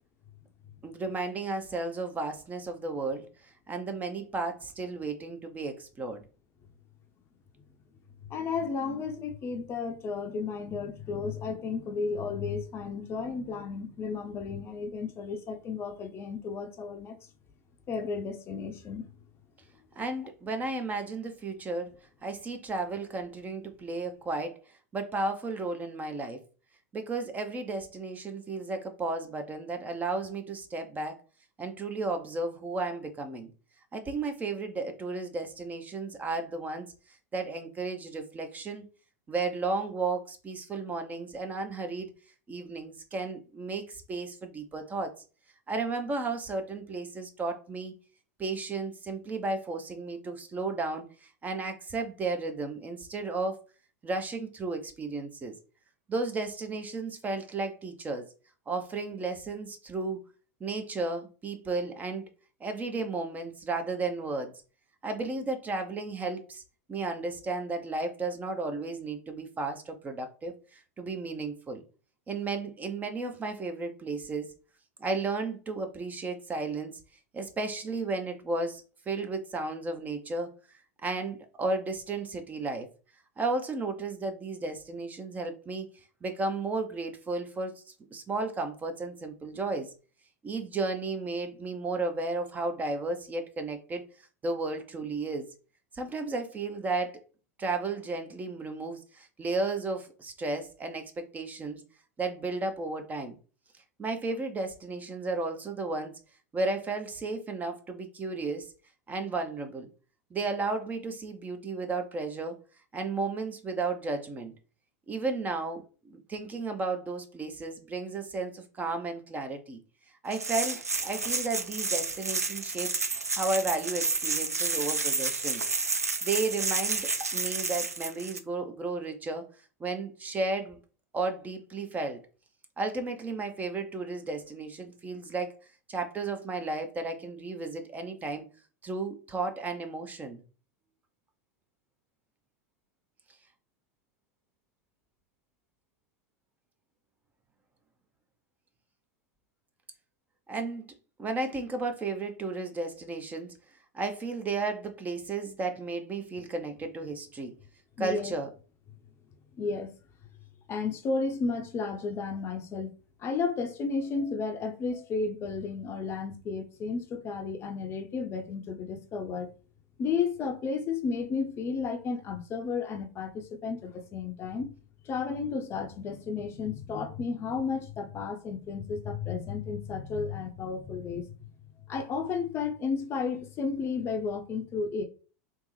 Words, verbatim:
reminding ourselves of vastness of the world and the many paths still waiting to be explored. And as long as we keep that uh, reminder close, I think we'll always find joy in planning, remembering, and eventually setting off again towards our next favorite destination. And when I imagine the future, I see travel continuing to play a quiet but powerful role in my life because every destination feels like a pause button that allows me to step back and truly observe who I am becoming. I think my favorite de- tourist destinations are the ones that encourage reflection, where long walks, peaceful mornings, and unhurried evenings can make space for deeper thoughts. I remember how certain places taught me patience simply by forcing me to slow down and accept their rhythm instead of rushing through experiences. Those destinations felt like teachers, offering lessons through nature, people, and everyday moments rather than words. I believe that traveling helps me understand that life does not always need to be fast or productive to be meaningful. In, man- in many of my favorite places, I learned to appreciate silence, especially when it was filled with sounds of nature and or distant city life. I also noticed that these destinations help me become more grateful for s- small comforts and simple joys. Each journey made me more aware of how diverse yet connected the world truly is. Sometimes I feel that travel gently removes layers of stress and expectations that build up over time. My favorite destinations are also the ones where I felt safe enough to be curious and vulnerable. They allowed me to see beauty without pressure and moments without judgment. Even now, thinking about those places brings a sense of calm and clarity. I felt I feel that these destinations shape how I value experiences over possessions. They remind me that memories grow, grow richer when shared or deeply felt. Ultimately, my favorite tourist destination feels like chapters of my life that I can revisit anytime through thought and emotion. And when I think about favorite tourist destinations, I feel they are the places that made me feel connected to history, Yes, culture, yes. And stories much larger than myself. I love destinations where every street, building, or landscape seems to carry a narrative waiting to be discovered. These uh, places made me feel like an observer and a participant at the same time. Traveling to such destinations taught me how much the past influences the present in subtle and powerful ways. I often felt inspired simply by walking through it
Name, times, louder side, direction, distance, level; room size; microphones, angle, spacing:
voice 1, 0.8-6.2 20.0-21.9 22.2-24.6 24.9-26.4 26.9-31.2 31.6-33.5 33.9-36.9 37.3-38.8 39.3-42.1 42.5-45.1 45.7-47.9 48.4-53.6 54.0-55.5 56.1-58.3 58.7-60.2 60.6-62.3 62.6-64.5 65.0-66.6 66.9-71.8 72.3-74.5 75.0-77.0 77.3-80.5 81.0-82.9 83.4-85.9 86.2-87.8 88.1-89.9 90.4-94.0 94.4-95.5 95.9-97.2 97.6-101.8 102.2-103.4 104.0-106.2 106.5-108.7 109.1-109.9 110.3-112.6 112.9-114.5 115.1-119.8 120.2-122.9 123.3-125.6 126.2-129.5 129.8-130.8 131.1-132.2 132.8-135.6 135.9-138.5 138.8-140.4 150.5-150.9 151.2-153.5 153.9-157.5 158.0-158.5, right 3 dB, 20° right, 0.6 m, -33 dB
voice 2, 8.3-17.2 17.9-19.1 158.0-158.3 159.6-159.9 160.7-162.9 163.2-169.5 170.0-174.7 175.0-181.3 181.9-185.0, left 5 dB, 30° left, 0.6 m, -33 dB
sound 1, 120.3-128.4, right 4 dB, 90° right, 0.4 m, -30 dB
3.5 x 2.9 x 3.1 m
figure-of-eight pair, 85°, 8 cm